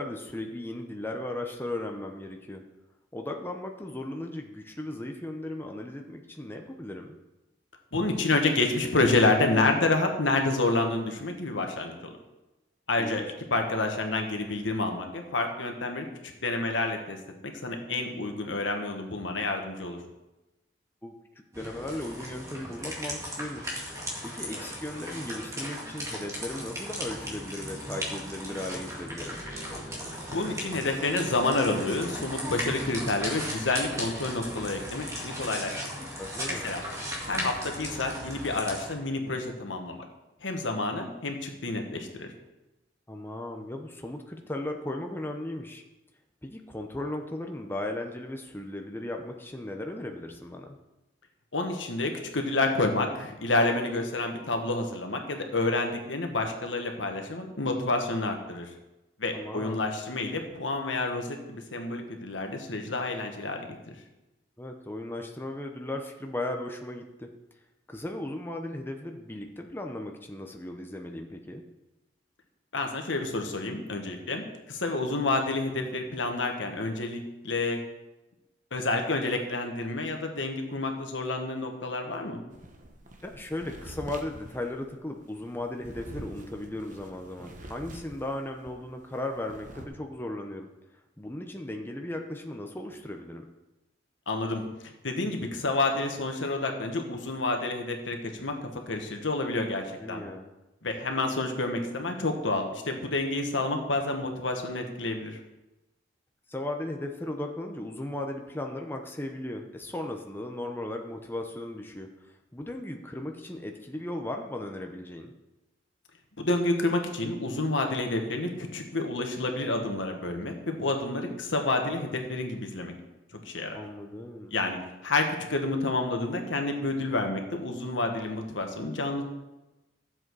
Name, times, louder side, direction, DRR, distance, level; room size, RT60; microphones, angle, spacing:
voice 1, 0.0-2.6 3.1-7.1 13.0-13.3 21.0-23.8 24.2-29.4 36.2-36.7 43.1-45.8 46.4-50.8 59.3-59.9 64.6-67.3 67.9-71.6 83.2-90.7 91.2-93.4 100.0-100.5 106.5-115.3 123.7-124.5, left 1 dB, 10° left, 3 dB, 0.8 m, -36 dB
voice 2, 7.9-12.1 12.9-13.2 13.5-17.2 17.4-20.0 30.3-35.8 36.5-36.8 37.3-40.0 40.4-42.3 51.5-58.7 59.2-63.6 72.7-77.8 78.7-82.4 94.3-100.2 100.8-105.4 116.4-122.9 123.3-123.8 124.5-129.2, left 2 dB, 90° left, 4 dB, 1.6 m, -29 dB
sound 1, 21.5-38.9, equal, 15° right, 2.0 m, -37 dB
sound 2, 82.5-88.8 89.1-89.9, right 1 dB, 45° right, 1.2 m, -46 dB
12.5 x 7.6 x 4.7 m, 1.0 s
head